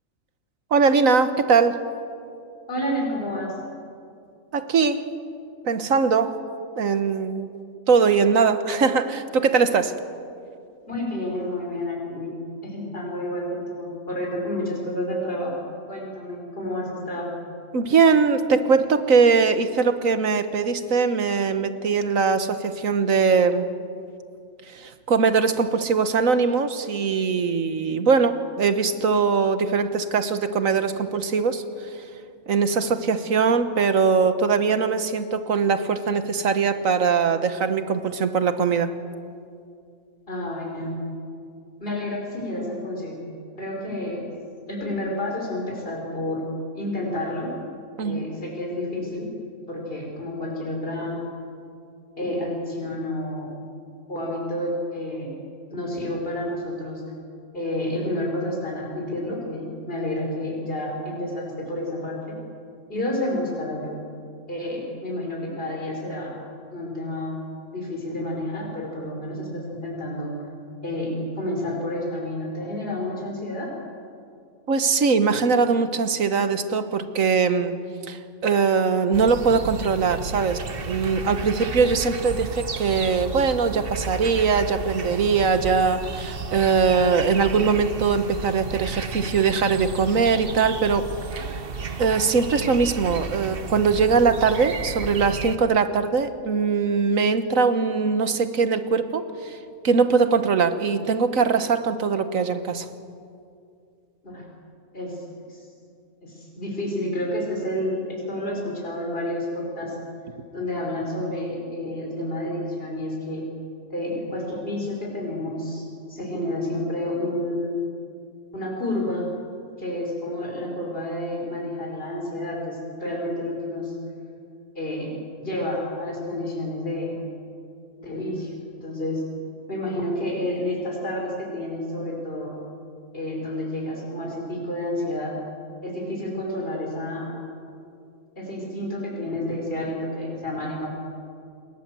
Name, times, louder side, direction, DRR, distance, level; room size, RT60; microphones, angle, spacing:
voice 1, 0.7-1.8 4.5-5.0 5.6-6.3 6.8-7.5 7.9-9.9 17.7-23.7 24.7-31.6 32.5-38.9 48.0-48.2 74.7-77.7 78.1-80.6 80.9-91.0 91.4-91.5 92.0-99.6 99.8-102.9, right 5 dB, 80° right, 10 dB, 1.7 m, -21 dB
voice 2, 2.7-3.5 10.9-15.6 15.9-17.4 40.3-41.0 41.8-43.2 43.6-44.3 44.7-46.5 46.7-47.5 48.0-49.3 49.7-51.2 52.2-53.6 54.1-55.4 55.7-57.0 57.5-62.3 62.9-64.0 64.5-66.4 66.7-67.3 67.7-70.3 70.8-73.7 104.2-104.5 104.9-105.2 105.5-105.7 106.2-110.0 110.5-113.4 113.9-117.8 118.5-119.3 119.8-124.0 124.8-127.1 128.0-129.2 129.7-132.6 133.1-135.4 135.8-137.3 138.4-140.9, left 1 dB, 45° left, -2 dB, 5.5 m, -30 dB
sound 1, 79.1-95.6, right 4 dB, 45° right, 1.3 m, -33 dB
28.0 x 21.0 x 7.8 m, 2.4 s
omnidirectional pair, 1.4 m